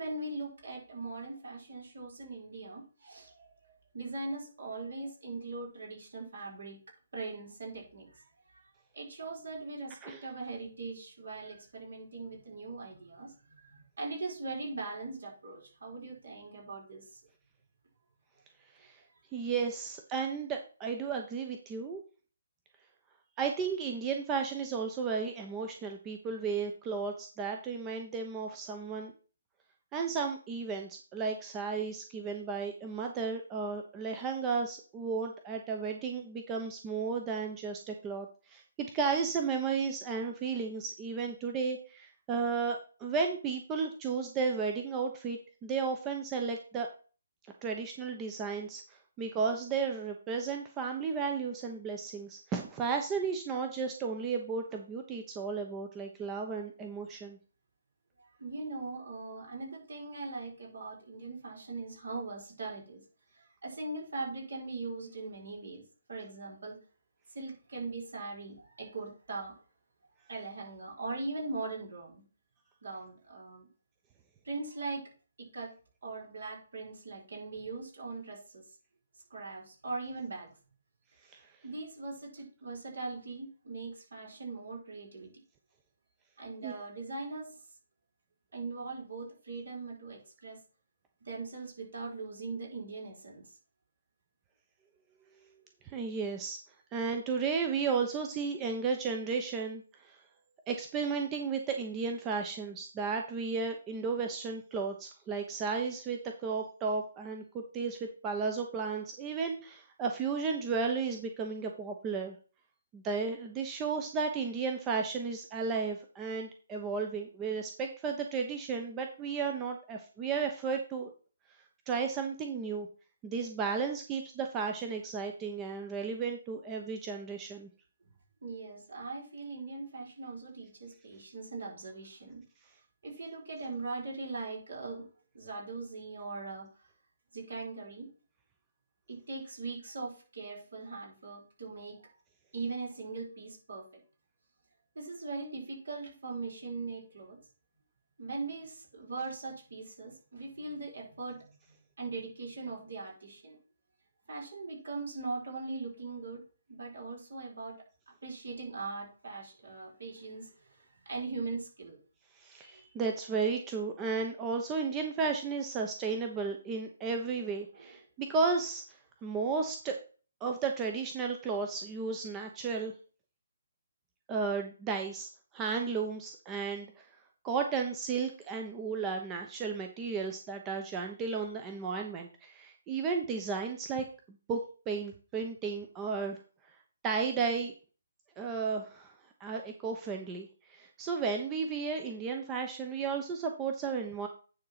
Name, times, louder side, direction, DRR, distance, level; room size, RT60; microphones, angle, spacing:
voice 1, 0.0-6.8 7.1-8.2 8.5-8.6 8.9-17.2 58.4-63.0 63.3-65.8 66.1-66.8 67.3-69.5 70.3-72.2 72.8-73.7 74.4-75.0 75.4-75.7 76.0-78.6 79.3-80.5 81.6-85.3 86.4-87.5 88.5-90.6 91.2-93.4 128.4-132.4 133.0-135.1 135.3-136.7 137.3-138.1 139.1-142.0 142.5-144.0 145.0-147.4 148.2-151.5 152.0-153.6 154.3-156.4 156.7-157.8 158.2-160.5 161.1-162.0 162.6-162.9 167.7-168.0, right 3 dB, 65° right, -1 dB, 4.2 m, -40 dB
voice 2, 19.3-22.0 23.4-29.1 29.9-46.9 47.6-57.4 81.3-81.5 86.6-86.7 95.8-96.6 96.9-100.2 100.7-112.4 112.9-121.1 121.9-122.9 123.2-127.7 162.4-168.8 169.2-170.0 170.4-172.9 174.3-177.1 177.4-184.0 184.5-184.6 184.9-186.4 187.0-187.7 188.4-189.1 189.4-194.3, right 5 dB, 20° right, 4 dB, 0.9 m, -34 dB
9.6 x 3.8 x 5.8 m, 0.38 s
figure-of-eight pair, 140°, 0 cm